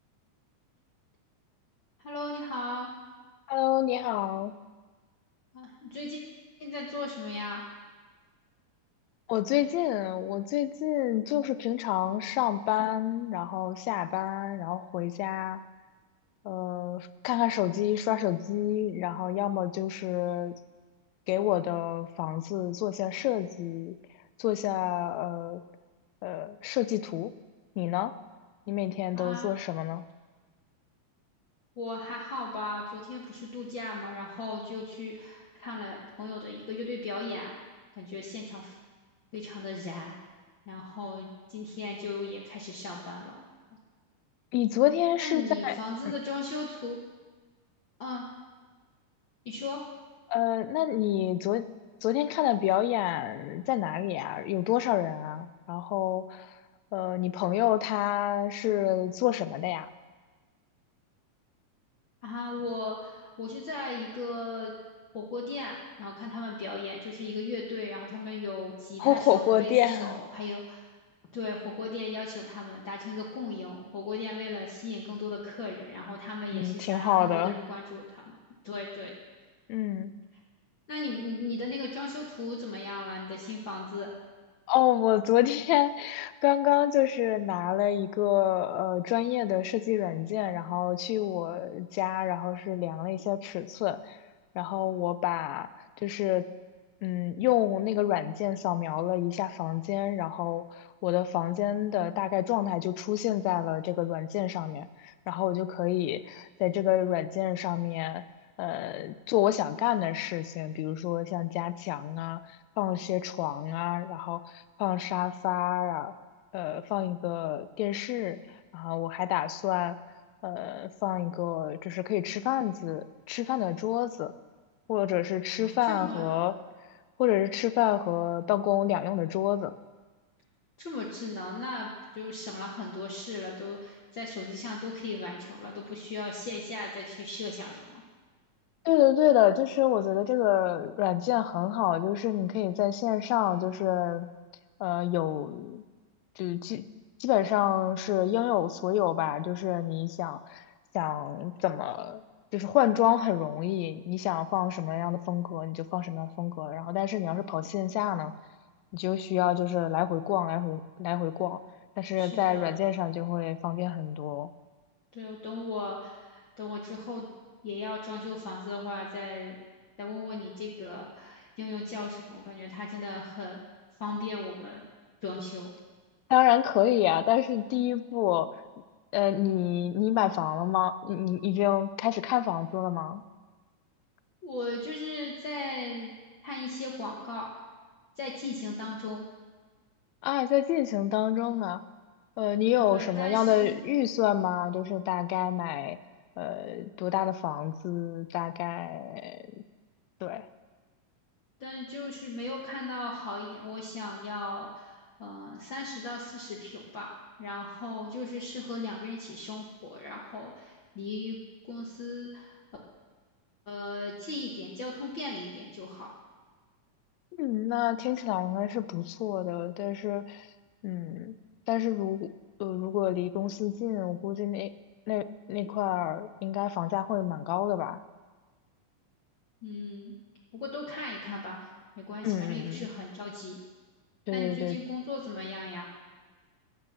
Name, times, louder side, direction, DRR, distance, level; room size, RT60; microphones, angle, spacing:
voice 1, 2.0-2.9 5.5-6.2 6.6-7.6 29.1-29.5 31.8-37.6 38.0-38.8 39.3-40.1 40.7-43.3 45.2-47.0 48.0-48.2 49.4-49.8 62.2-64.7 65.1-70.9 71.3-78.3 78.6-79.1 80.9-84.1 125.6-126.3 130.8-138.0 162.2-162.7 165.1-167.3 167.6-169.6 170.0-173.6 174.0-174.8 175.2-175.7 184.4-186.1 186.4-187.5 188.2-189.2 192.9-193.7 201.6-207.1 207.4-211.4 211.7-212.6 213.7-216.1 229.6-230.1 230.5-233.6 234.3-235.9, left 3 dB, 55° left, -2 dB, 1.4 m, -37 dB
voice 2, 3.5-4.5 9.3-15.6 16.4-20.6 21.3-24.0 24.4-25.6 26.2-27.3 27.8-28.2 28.7-30.0 44.5-45.8 50.3-51.7 52.0-56.5 56.9-59.9 69.0-70.2 76.5-77.6 79.7-80.1 84.7-94.2 94.5-95.7 96.0-96.5 97.0-108.2 108.6-112.4 112.8-116.1 116.5-118.4 118.7-120.0 120.4-124.3 124.9-126.6 127.2-129.8 138.8-144.3 144.8-145.8 146.4-146.8 147.2-150.6 150.9-152.2 152.5-158.3 158.9-161.6 162.0-164.5 176.3-178.6 179.1-183.2 190.2-191.8 192.4-196.0 196.4-199.4 200.2-200.4 217.4-220.5 220.8-221.4 221.7-222.3 222.6-224.7 225.1-228.0 232.2-232.9 234.3-234.8, left 14 dB, 90° left, 15 dB, 1.5 m, -28 dB
11.5 x 9.1 x 7.3 m, 1.3 s
omnidirectional pair, 3.7 m